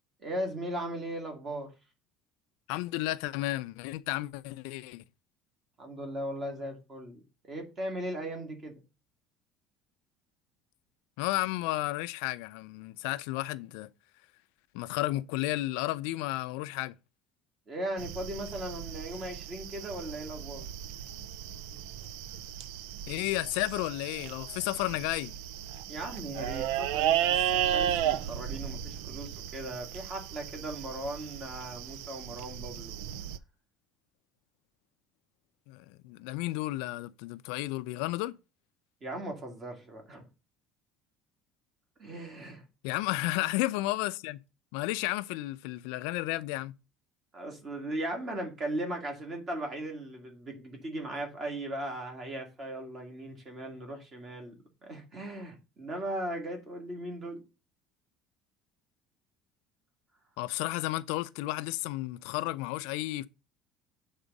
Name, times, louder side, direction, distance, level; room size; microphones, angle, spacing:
voice 1, 0.2-1.7 5.8-8.8 17.7-20.7 25.9-33.0 39.0-40.2 42.0-42.6 47.3-57.4, right 1 dB, 25° right, 2.0 m, -38 dB
voice 2, 2.7-5.0 11.2-13.9 14.7-16.9 23.1-25.3 35.7-38.3 42.8-44.4 44.7-46.7 60.4-63.3, left 18 dB, 85° left, 0.4 m, -32 dB
sound 1, 18.0-33.4, right 10 dB, 80° right, 0.4 m, -34 dB
8.1 x 3.7 x 5.3 m
cardioid pair, 165°, 0 cm